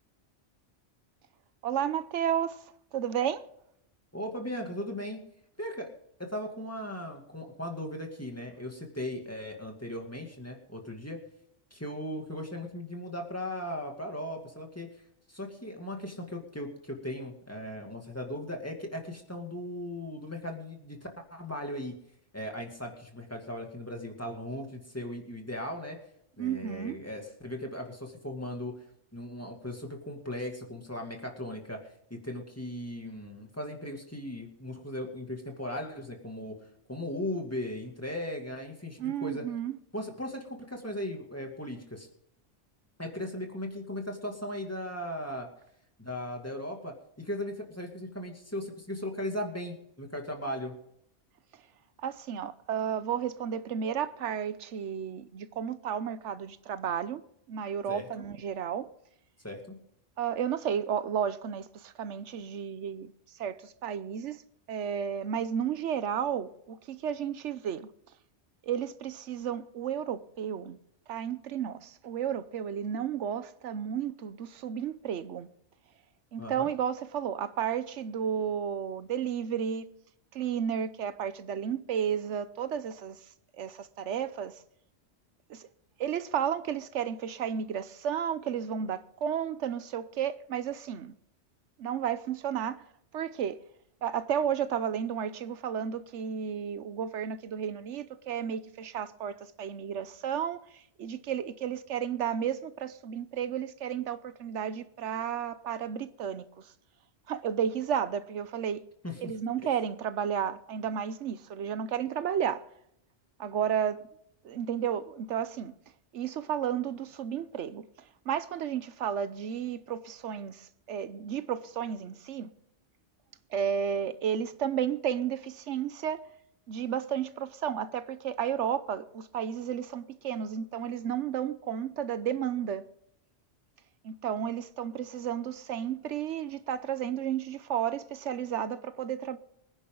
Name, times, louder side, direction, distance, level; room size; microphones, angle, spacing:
voice 1, 1.6-2.6 2.9-3.4 26.4-27.0 39.0-39.8 52.0-57.2 57.5-58.9 60.2-63.1 63.4-64.4 64.7-67.9 68.6-70.8 71.1-75.5 76.3-79.9 80.3-83.2 83.6-84.5 85.5-85.7 86.0-91.1 91.8-92.8 93.1-93.6 94.0-106.7 107.3-108.8 109.2-112.6 113.4-114.0 114.4-115.7 116.1-117.8 118.3-122.5 123.5-126.2 126.7-132.8 134.0-139.4, right 8 dB, 85° right, 1.1 m, -32 dB
voice 2, 4.1-5.2 5.6-5.9 6.2-11.2 11.7-14.9 15.3-21.0 21.3-21.9 22.3-26.0 26.4-28.7 29.1-31.8 32.1-36.6 36.9-39.4 39.9-42.1 43.0-45.5 46.0-50.7 57.9-58.2 59.4-59.8 76.4-76.7 109.0-109.3, left 1 dB, 10° left, 2.3 m, -37 dB
25.0 x 10.0 x 3.8 m
omnidirectional pair, 1.2 m